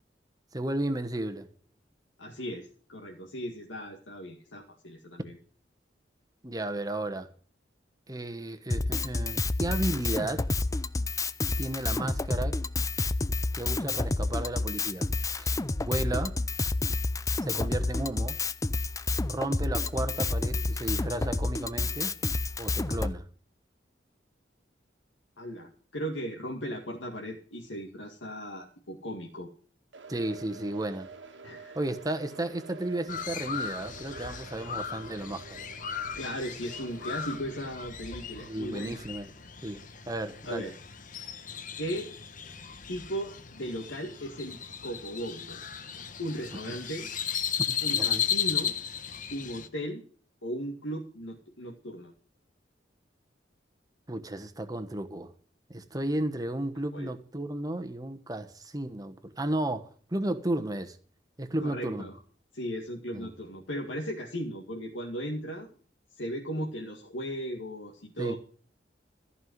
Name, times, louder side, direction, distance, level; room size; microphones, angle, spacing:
voice 1, 0.5-1.5 6.4-7.3 8.1-10.5 11.6-12.6 13.5-15.1 15.3-15.5 15.8-16.4 17.4-18.4 19.3-22.1 22.6-23.2 30.1-31.1 31.7-35.7 38.5-39.3 39.6-40.7 47.7-48.3 54.1-55.3 55.7-61.0 61.4-62.1 63.1-63.3 68.2-68.4, right 1 dB, 20° right, 1.1 m, -33 dB
voice 2, 2.2-5.4 25.4-29.5 31.4-31.8 36.2-39.0 40.4-40.7 41.8-42.1 42.9-45.6 46.2-47.1 47.8-48.7 49.3-50.0 50.4-52.1 56.9-57.1 61.6-62.2 62.5-65.7 66.2-68.4, equal, 85° left, 2.0 m, -37 dB
Drum kit, 8.7-23.1, left 3 dB, 20° left, 0.5 m, -29 dB
sound 1, 29.9-40.0, right 4 dB, 85° right, 1.5 m, -49 dB
Crow, 33.1-49.7, left 8 dB, 45° left, 1.0 m, -36 dB
14.5 x 5.6 x 9.4 m
head